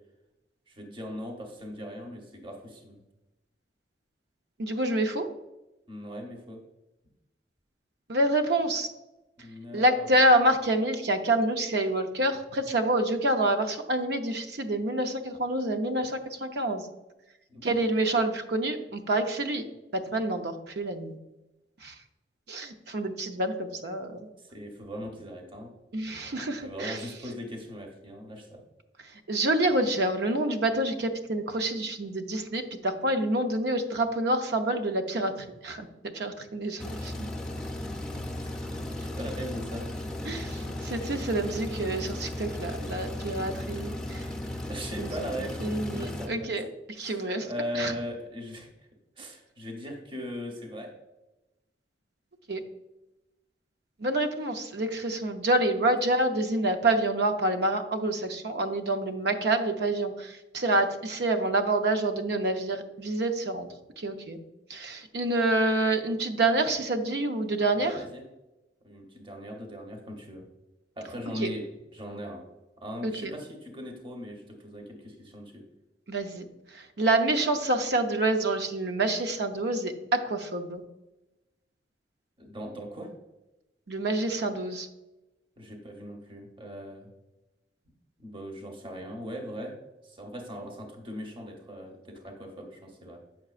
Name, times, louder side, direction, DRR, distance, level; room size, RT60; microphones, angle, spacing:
voice 1, 0.7-3.0 5.9-6.6 9.4-10.2 17.5-17.9 24.4-25.7 26.6-28.6 38.1-38.2 38.8-40.1 44.7-46.5 47.0-48.9 49.2-50.9 67.7-68.2 68.8-70.5 71.0-72.4 72.8-75.6 82.4-83.1 85.6-87.1 88.2-89.7 90.0-93.2, equal, 30° right, 2 dB, 0.9 m, -39 dB
voice 2, 4.6-5.3 8.1-8.9 9.7-16.8 17.6-19.6 19.9-21.2 21.8-21.9 22.5-24.2 25.9-27.0 29.3-35.3 35.6-35.9 36.1-37.3 40.3-44.2 45.0-45.1 45.6-46.7 47.0-47.5 47.8-47.9 52.5-52.6 54.0-63.7 64.0-64.4 64.7-68.0 71.4-71.5 73.0-73.3 76.1-76.4 77.0-80.8 83.9-84.9, right 1 dB, 65° right, 6 dB, 0.7 m, -27 dB
sound 1, 36.8-46.3, left 1 dB, 5° left, 0.8 m, -36 dB
7.3 x 5.8 x 2.4 m, 0.99 s
head